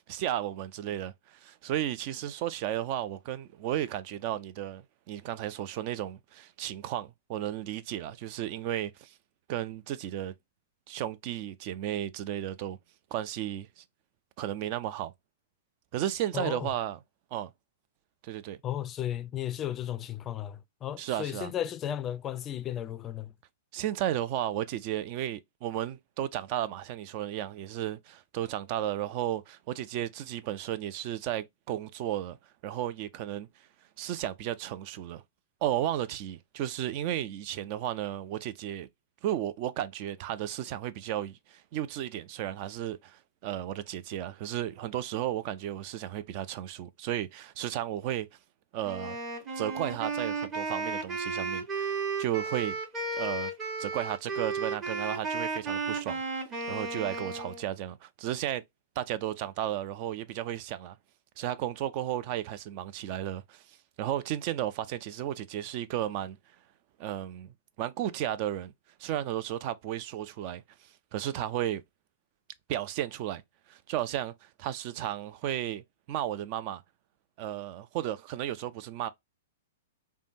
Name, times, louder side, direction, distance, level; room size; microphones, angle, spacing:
voice 1, 0.0-9.1 9.5-10.3 10.9-12.8 13.1-13.8 14.4-15.1 15.9-17.0 17.3-17.5 18.2-18.6 21.0-21.5 23.7-32.4 32.6-33.5 34.0-35.2 35.6-38.9 39.2-48.3 48.7-49.2 49.5-52.8 53.1-53.5 53.8-56.2 56.7-58.6 59.0-61.0 61.4-66.4 67.0-68.7 69.0-70.6 71.1-71.8 72.7-73.4 73.7-76.8 77.4-79.1, right 12 dB, 45° right, 0.4 m, -34 dB
voice 2, 16.3-16.7 18.6-23.3, left 11 dB, 25° left, 0.4 m, -34 dB
Wind instrument woodwind instrument, 48.8-57.6, right 3 dB, 30° right, 1.3 m, -34 dB
3.4 x 2.2 x 2.6 m
hypercardioid pair, 115°, 0 cm